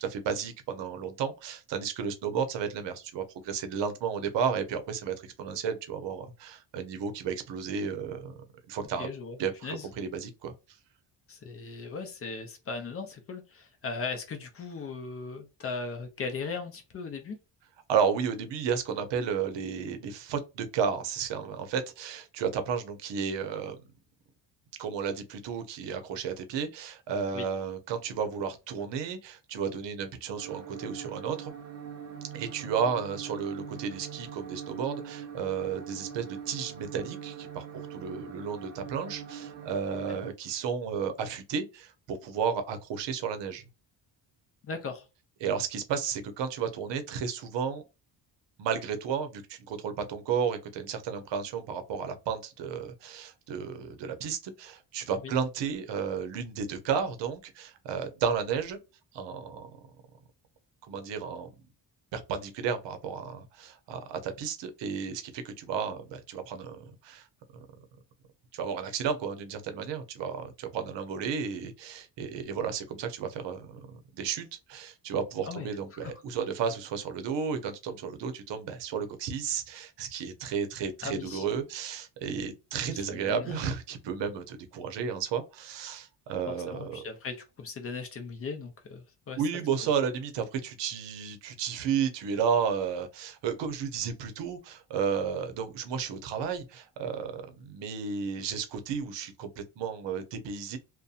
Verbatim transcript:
tout à fait basique pendant longtemps. Tandis que le snowboard, ça va être l'inverse. Tu vas progresser lentement au départ et puis après ça va être exponentiel. Tu vas avoir, heu, un niveau qui va exploser, heu, une fois que tu as OK, je vois. bien Punaise! compris les basiques, quoi. C'est ouais, c'est c'est pas anodin, c'est cool. Heu, est-ce que du coup, heu, tu as galéré un petit peu au début? Alors oui, au début, il y a ce qu'on appelle, heu, les les fautes de quart. C'est ça, en fait, tu as ta planche donc qui est, hem, comme on l'a dit plus tôt, qui est accrochée à tes pieds. Oui. Heu, quand tu vas vouloir tourner, tu vas donner une impulsion sur un côté ou sur un autre et tu as, heu, sur le le côté des skis comme des snowboards, heu, des espèces de tiges métalliques qui parcourent tout le le long de ta planche, Ouais. heu, qui sont, heu, affûtées pour pouvoir accrocher sur la neige. D'accord. Et alors ce qui se passe, c'est que quand tu vas tourner, très souvent, malgré toi, vu que tu ne contrôles pas ton corps et que tu as une certaine appréhension par rapport à la pente de de de la piste, tu vas Oui. planter, heu, l'une des deux quarts donc, heu, dans la neige en comment dire? En perpendiculaire par rapport à à à ta piste et ce qui fait que tu vas, bah, tu vas prendre un, heu, tu vas avoir un accident quoi, d'une certaine manière. Tu vas tu vas prendre un envolé et et et voilà, c'est comme ça que tu vas faire, heu, des chutes. Tu vas pouvoir Ah ouais. tomber donc, beh, ou soit de face ou soit sur le dos et quand tu tombes sur le dos, tu tombes, bah, sur le coccyx, ce qui est très, très, Ah très oui. douloureux et très désagréable, qui peut même te décourager en soi. Forcément, Heu puis après du coup, comme c'est de la neige, tu es mouillé donc heu, ouais, c'est Oui, vrai que bon ça ça à la limite après tu t'y tu t'y fais, tu es là, heu heu, comme je le disais plus tôt, heu, donc j moi je suis au travail, heu, mais j'ai ce côté où je suis complètement, heu, dépaysé.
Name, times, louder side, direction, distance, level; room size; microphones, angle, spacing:
voice 1, 0.0-8.3 8.7-9.1 9.4-10.5 17.9-23.8 24.8-31.5 32.3-43.6 45.4-47.8 48.6-58.8 59.1-59.7 60.9-61.5 62.1-67.3 68.5-87.0 89.4-100.8, right 6 dB, 70° right, 0.7 m, -33 dB
voice 2, 9.0-9.4 9.6-9.9 11.3-17.4 27.3-27.5 40.1-40.2 44.6-45.0 55.2-55.3 75.5-76.1 81.0-81.4 82.9-83.6 86.5-89.9, left 4 dB, 30° left, 0.5 m, -38 dB
sound 1, 30.4-40.3, right 8 dB, 35° right, 0.4 m, -42 dB
2.7 x 2.2 x 2.4 m
cardioid pair, 160°, 45 cm